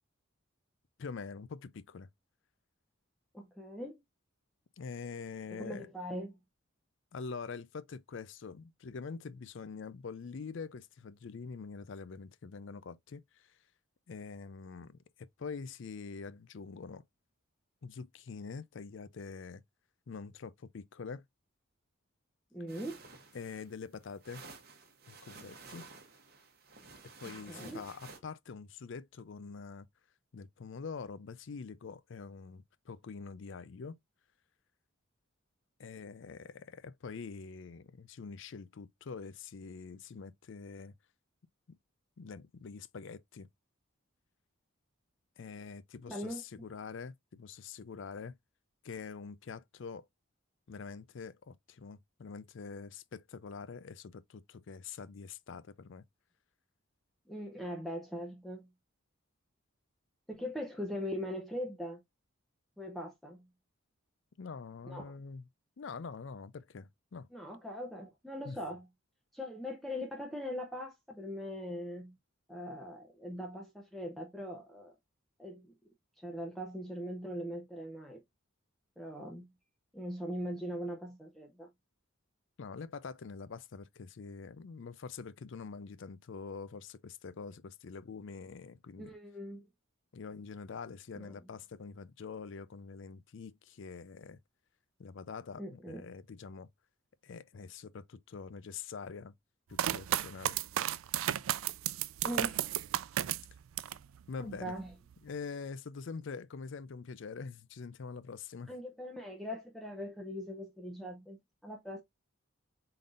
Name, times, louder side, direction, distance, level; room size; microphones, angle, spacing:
voice 1, 1.0-2.1 4.8-5.9 7.1-13.5 14.1-17.0 17.8-19.6 20.1-21.2 23.3-24.4 25.1-25.9 27.2-29.9 30.3-34.0 35.8-40.9 41.7-41.8 42.2-43.5 45.4-48.3 48.8-50.1 50.7-56.0 64.4-65.5 65.8-67.3 68.4-68.6 82.6-89.1 90.1-94.4 95.0-96.7 97.2-99.3 99.7-100.6 104.3-104.8 105.2-108.7, left 5 dB, 60° left, 0.4 m, -45 dB
voice 2, 3.3-4.0 5.5-6.4 22.5-23.0 27.2-27.8 46.1-46.7 57.3-58.7 60.3-62.0 62.8-63.5 64.9-65.1 67.3-68.9 69.3-72.2 72.5-74.9 75.4-75.7 76.2-78.2 79.0-79.5 79.9-81.7 89.0-89.7 91.2-91.4 95.6-96.0 102.2-102.6 104.4-104.9 108.7-112.0, equal, ahead, 0.7 m, -41 dB
sound 1, 22.7-28.2, right 4 dB, 45° right, 1.0 m, -53 dB
sound 2, 99.8-104.1 104.5-105.1, right 11 dB, 75° right, 0.3 m, -33 dB
5.2 x 3.9 x 2.4 m
head